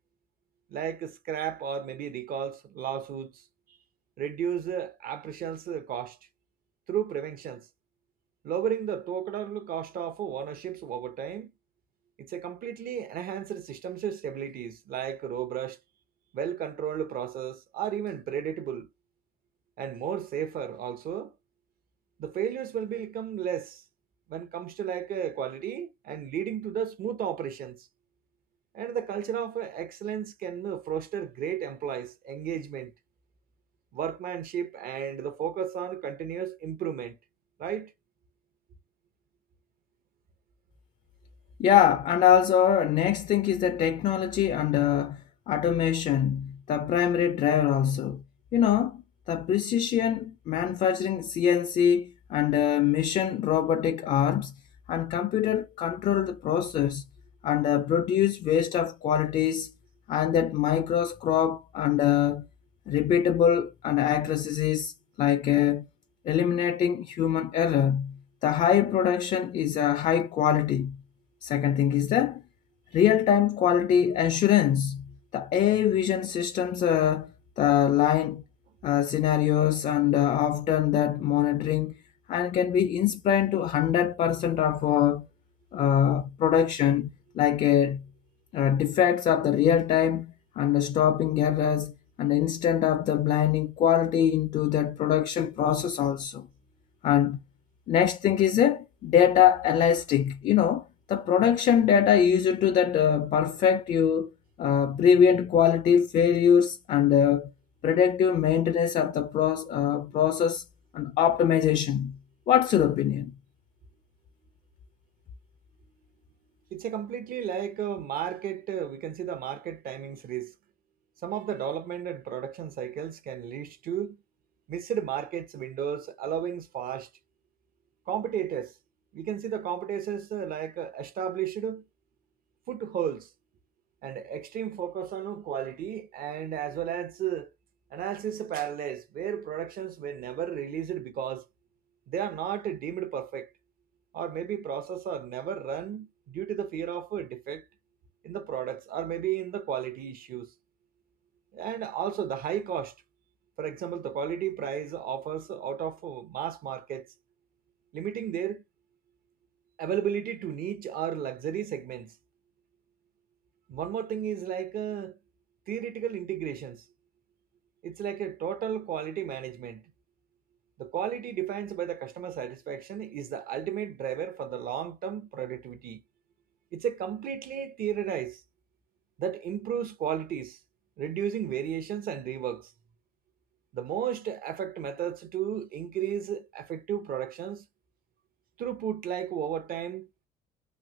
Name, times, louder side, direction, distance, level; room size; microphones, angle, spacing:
voice 1, 0.7-3.4 4.2-6.2 6.9-7.7 8.4-11.5 12.2-15.8 16.3-18.9 19.8-21.3 22.2-23.8 24.3-27.9 28.7-32.9 33.9-37.2 37.6-37.9 116.7-120.5 121.2-124.2 124.7-127.1 128.1-128.8 129.1-131.8 132.7-133.3 134.0-137.5 137.9-141.5 142.1-143.5 144.1-147.6 148.2-150.5 151.5-152.9 153.6-157.1 157.9-158.6 159.8-162.1 163.7-165.1 165.7-166.8 167.8-169.8 170.8-176.0 176.7-178.4 179.2-180.6 181.0-182.7 183.7-187.6 188.6-190.1, right 9 dB, 60° right, 0.7 m, -33 dB
voice 2, 41.6-45.2 45.5-48.2 48.5-49.0 49.3-54.5 54.9-57.0 57.4-59.7 60.1-62.5 62.9-65.9 66.3-71.0 71.4-72.4 72.9-75.0 75.3-77.3 77.6-78.4 78.8-81.9 82.3-85.3 85.7-88.0 88.5-91.9 92.2-96.5 97.0-97.4 97.9-104.3 104.6-107.5 107.8-110.6 110.9-112.2 112.5-113.3, left 9 dB, 45° left, 0.4 m, -23 dB
3.1 x 2.8 x 2.6 m
cardioid pair, 110°, 17 cm